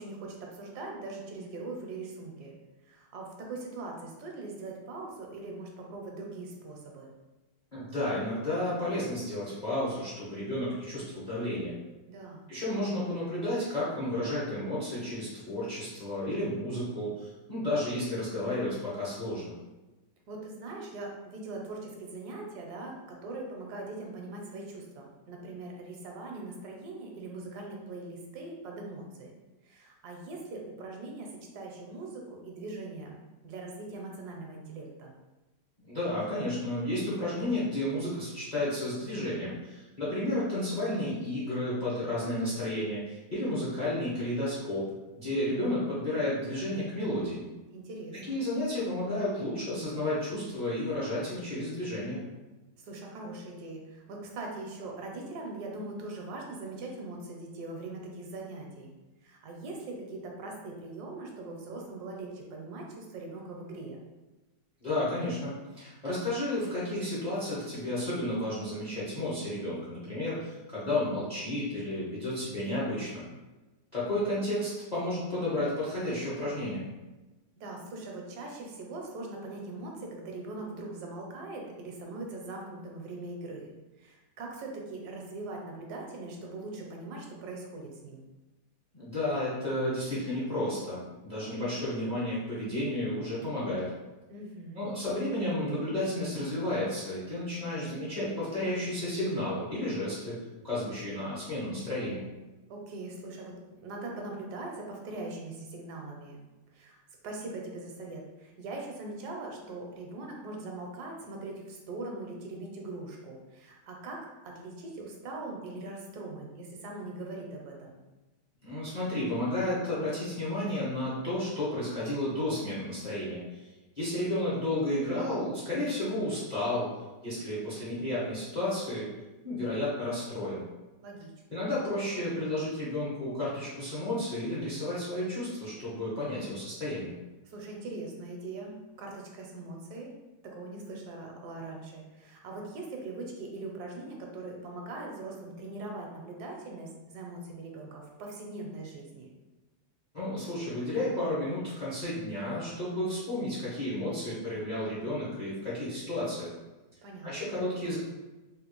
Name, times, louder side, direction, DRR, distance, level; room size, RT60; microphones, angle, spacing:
voice 1, 0.0-2.6 2.8-7.1 12.1-12.4 20.3-29.3 29.6-35.1 47.7-48.4 52.8-58.9 59.2-64.0 77.6-83.7 84.0-88.2 94.3-94.8 102.7-106.4 106.7-118.0 131.0-131.6 137.4-140.1 140.4-149.3 157.0-157.5, right 2 dB, 75° right, 0 dB, 1.1 m, -41 dB
voice 2, 7.7-11.8 12.5-19.5 35.8-44.9 45.2-47.4 48.3-52.2 64.8-73.2 73.9-76.8 88.9-93.9 94.7-100.4 100.6-102.2 118.6-123.4 124.0-126.9 127.2-129.1 129.4-130.6 131.5-137.1 150.1-156.5 157.2-158.0, left 1 dB, 45° left, -9 dB, 0.5 m, -32 dB
3.5 x 2.3 x 2.9 m, 1.1 s
omnidirectional pair, 1.8 m